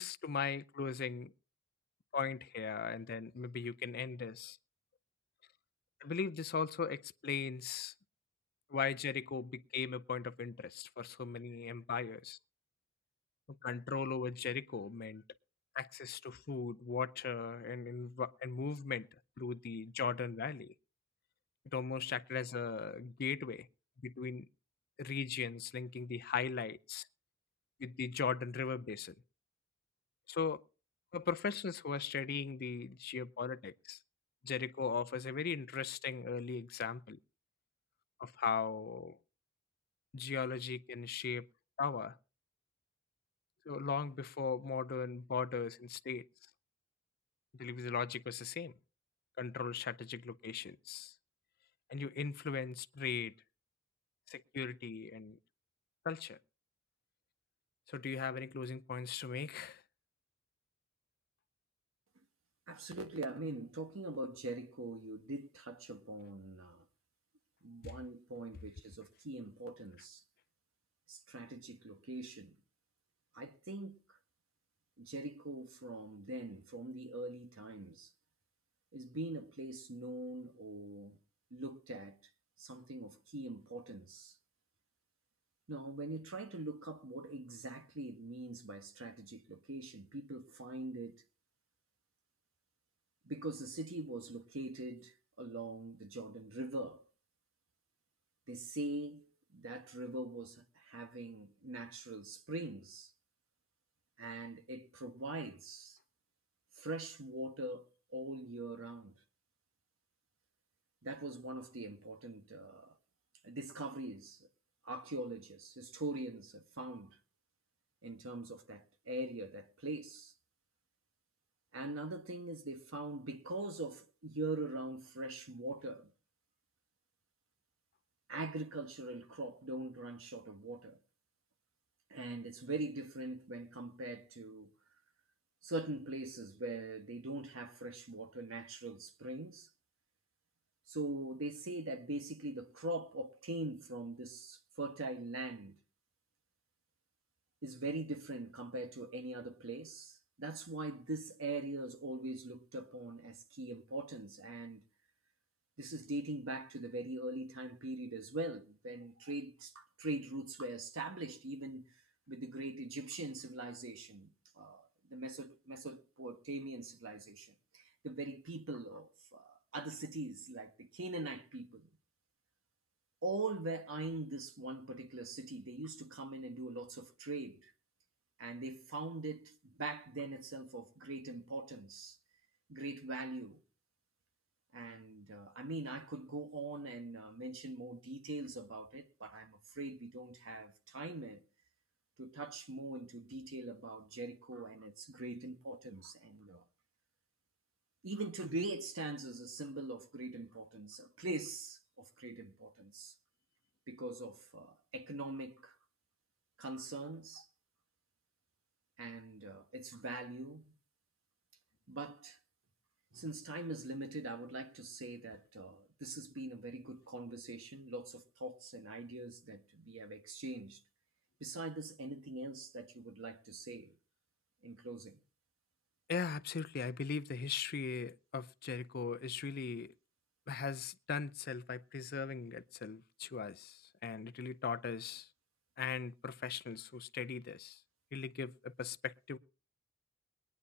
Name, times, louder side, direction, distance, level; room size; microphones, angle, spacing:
voice 1, 0.0-1.3 2.1-4.6 6.0-7.9 8.7-12.4 13.5-15.2 15.7-19.1 19.4-20.7 21.7-23.7 24.0-24.5 25.0-27.1 27.8-29.1 30.3-30.6 31.1-34.0 34.4-37.2 38.2-39.2 40.1-41.5 41.8-42.2 43.7-46.2 47.6-48.7 49.4-51.1 51.9-53.3 54.3-55.4 56.0-56.4 57.9-59.8 226.1-229.9 230.5-235.3 235.8-237.8 238.1-239.4, left 6 dB, 50° left, 0.5 m, -38 dB
voice 2, 62.7-66.8 67.6-70.2 71.1-72.5 73.3-74.0 75.0-78.1 78.9-81.2 81.5-82.2 82.6-84.3 85.7-91.2 93.2-97.0 98.5-99.3 99.5-103.1 104.2-106.0 106.8-107.8 108.1-109.1 111.0-112.9 113.4-114.5 114.8-117.2 118.0-120.3 121.7-126.1 128.3-131.0 132.1-134.7 135.6-139.7 140.9-145.8 147.6-154.8 155.8-161.9 162.3-171.9 173.2-177.7 178.4-182.2 182.7-183.6 184.7-191.4 192.2-196.6 198.0-203.1 203.9-205.7 206.6-207.5 209.0-210.7 211.9-212.4 213.1-220.8 221.4-223.9 224.6-225.2, right 2 dB, 75° right, 1.3 m, -43 dB
22.5 x 9.7 x 2.7 m
head